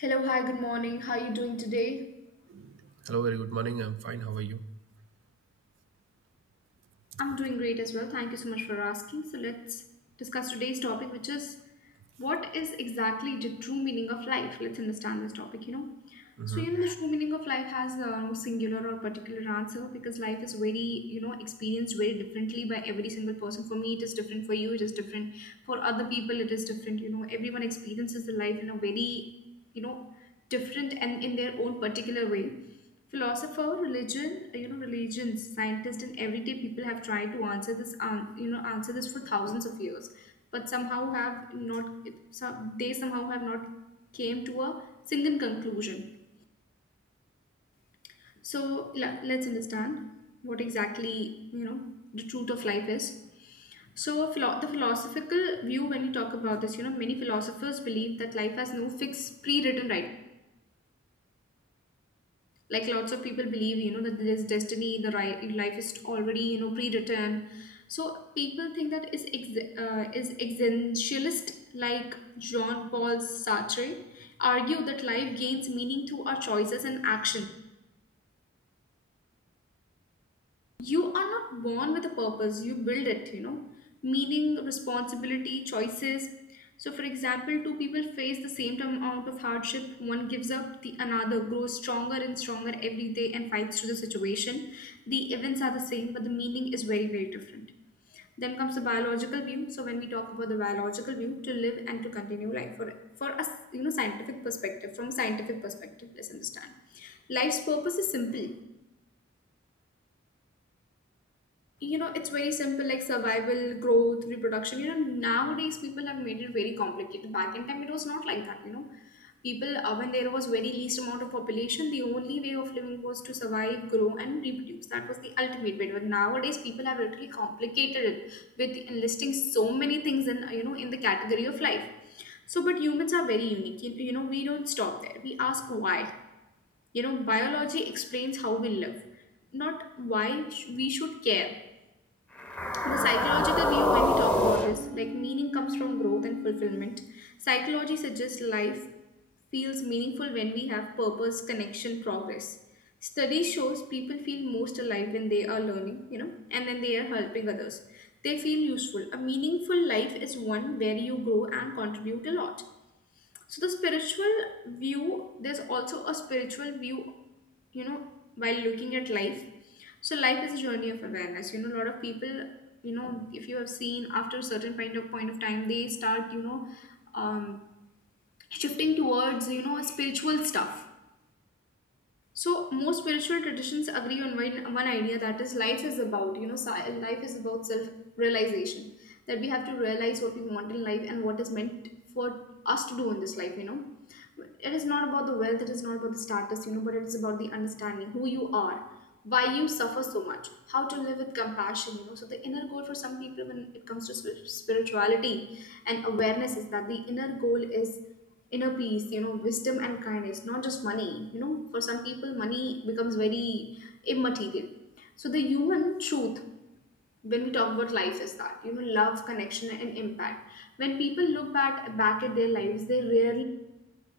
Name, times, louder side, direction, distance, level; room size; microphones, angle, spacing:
voice 1, 0.0-2.0 7.2-9.8 10.2-11.5 12.2-29.2 29.7-30.1 30.5-32.5 33.1-40.1 40.5-43.7 44.1-46.1 48.4-50.0 50.4-51.9 52.1-53.1 53.5-60.1 62.7-77.4 80.8-83.6 84.0-97.7 98.1-103.0 103.2-108.5 111.8-118.9 119.4-131.9 132.1-136.1 136.9-139.0 139.5-141.6 142.8-148.8 149.5-152.6 153.2-162.6 163.5-167.1 167.7-168.1 168.4-169.4 169.8-172.5 172.8-176.9 177.1-177.6 178.5-180.8 182.4-187.9 188.2-191.8 192.1-198.8 199.2-207.9 208.5-214.7 215.0-216.4 217.2-223.4, left 2 dB, 45° left, 0.7 m, -31 dB
voice 2, 2.5-4.6 7.1-7.2 16.4-16.7, right 7 dB, 75° right, 0.4 m, -33 dB
sound 1, 142.4-146.8, left 1 dB, 10° left, 0.7 m, -28 dB
10.5 x 4.5 x 7.1 m
head